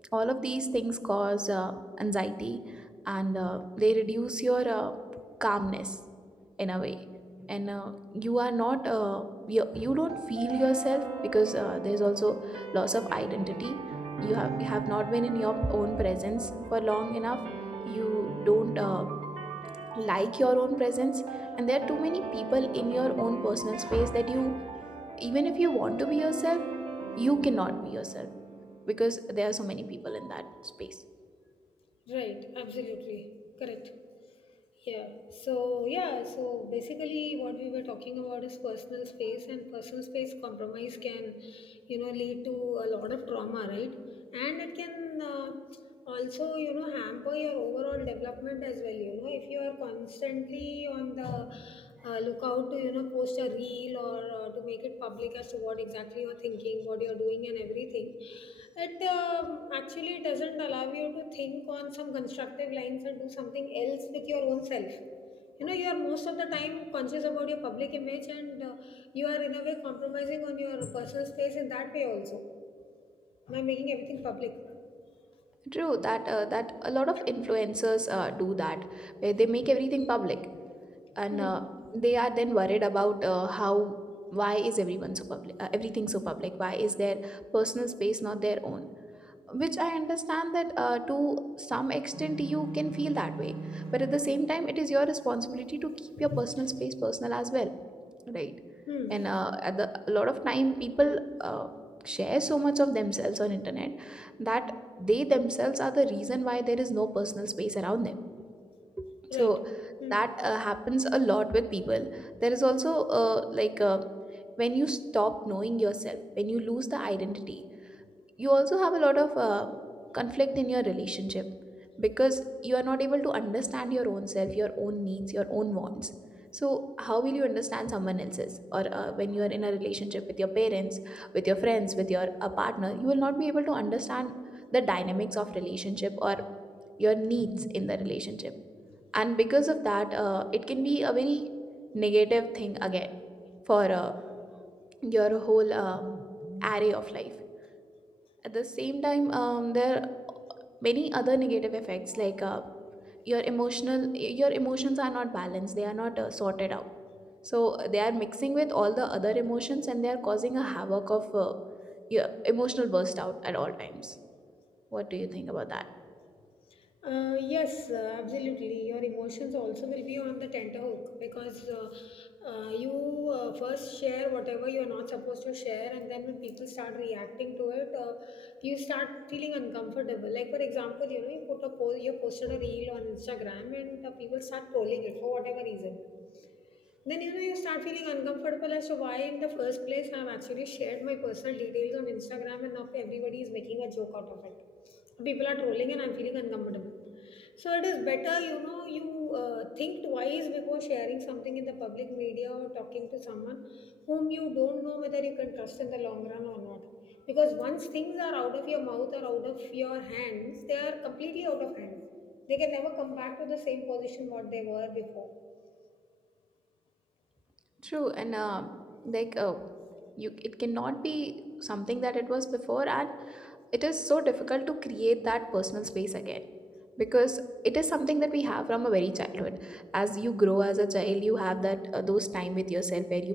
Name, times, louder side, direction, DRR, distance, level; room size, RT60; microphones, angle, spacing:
voice 1, 0.1-5.0 5.4-5.9 6.6-7.0 7.4-13.8 14.2-17.4 17.9-19.1 19.9-21.2 21.6-24.5 25.2-26.7 27.2-28.3 28.9-31.0 75.7-80.4 81.2-81.6 81.9-84.0 84.3-88.9 89.5-97.7 98.3-98.5 99.1-101.7 102.0-104.7 105.0-108.1 109.0-109.1 109.4-109.6 110.1-114.1 114.6-117.6 118.4-119.7 120.1-121.5 122.0-126.1 126.5-134.4 134.7-136.4 137.0-138.5 139.1-141.5 141.9-143.1 143.7-144.2 145.0-147.3 148.4-150.1 150.8-152.7 153.3-156.8 157.5-161.5 162.1-164.2 164.9-165.8 217.8-218.7 219.0-219.6 220.2-221.4 221.6-226.4 227.0-233.3, right 1 dB, 10° right, 12 dB, 0.5 m, -29 dB
sound 1, 10.1-29.0, right 4 dB, 75° right, 0.9 m, -38 dB
voice 2, 32.1-33.3 33.6-33.8 34.8-44.0 44.3-45.6 46.1-65.0 65.6-72.4 73.5-74.6 77.2-77.3 81.3-81.6 96.2-96.5 98.9-99.2 109.3-109.5 110.0-110.3 167.0-186.0 187.1-194.5 194.9-196.9 197.2-206.8 207.3-212.0 212.5-215.3, left 6 dB, 75° left, 12 dB, 0.5 m, -34 dB
sound 2, 92.1-94.4, right 3 dB, 60° right, 1.8 m, -39 dB
11.0 x 6.6 x 6.1 m, 2.2 s
cardioid pair, 85°, 10 cm